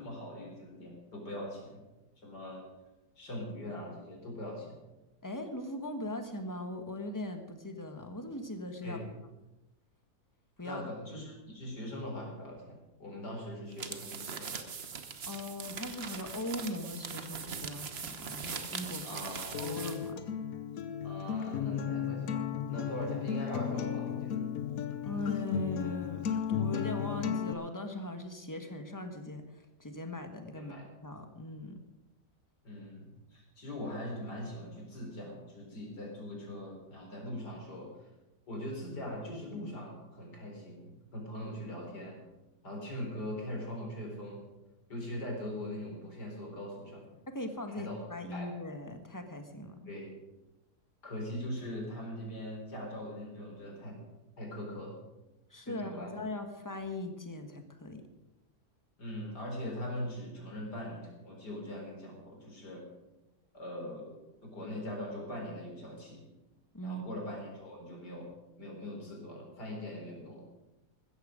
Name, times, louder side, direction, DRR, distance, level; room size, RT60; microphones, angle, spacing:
voice 1, 0.0-1.8 2.2-2.6 3.2-4.8 8.8-9.1 10.6-14.7 19.0-19.6 21.0-24.5 30.5-30.9 32.6-38.1 38.5-42.2 42.6-44.4 44.9-47.1 47.7-48.0 48.3-48.5 49.9-50.1 51.0-54.0 54.4-55.0 55.6-56.1 59.0-62.8 63.5-64.1 64.4-66.3 66.8-68.3 68.6-70.4, left 1 dB, 85° left, 0 dB, 4.8 m, -41 dB
voice 2, 5.2-9.0 10.6-10.8 15.3-19.2 19.6-20.2 25.0-31.8 47.3-49.9 55.5-58.1 66.7-67.0, left 1 dB, 10° left, 6 dB, 1.3 m, -40 dB
sound 1, 13.7-20.1, right 6 dB, 45° right, 1.2 m, -41 dB
Acoustic guitar, 19.5-27.5, left 8 dB, 60° left, 1.2 m, -34 dB
15.5 x 13.5 x 5.2 m, 1.0 s
omnidirectional pair, 1.7 m